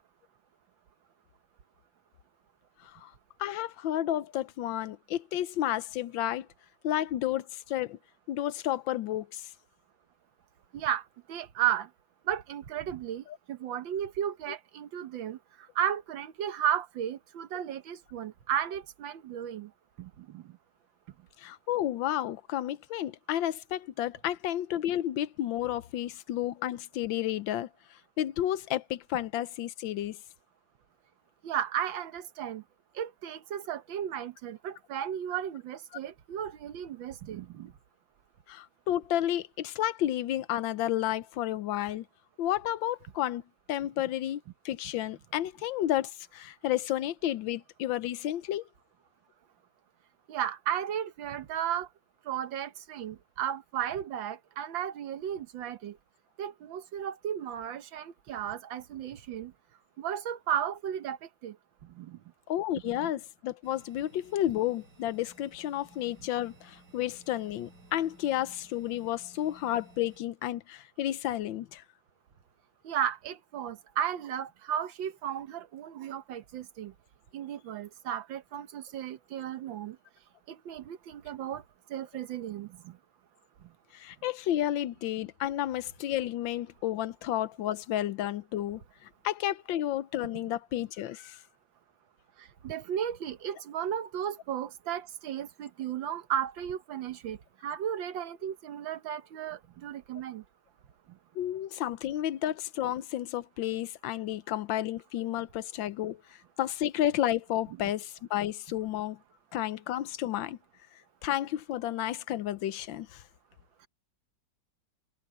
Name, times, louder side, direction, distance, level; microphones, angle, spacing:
voice 1, 3.4-6.5 6.8-8.0 8.3-9.5 13.3-13.4 21.4-30.2 38.5-42.0 42.4-43.4 43.7-48.6 62.5-71.8 83.9-91.4 101.3-109.2 109.5-110.6 111.2-113.2, left 12 dB, 85° left, 1.5 m, -31 dB
voice 2, 10.7-11.9 12.3-15.4 15.8-19.7 20.0-20.6 31.4-32.6 33.0-37.7 50.3-51.9 52.3-56.0 56.4-59.5 60.0-61.6 61.8-62.2 62.8-63.1 72.8-76.9 77.3-80.0 80.5-81.6 81.9-83.0 83.6-83.7 92.4-100.4, right 10 dB, 85° right, 1.8 m, -34 dB
sound 1, 63.6-70.2, right 2 dB, 70° right, 5.4 m, -58 dB
omnidirectional pair, 2.0 m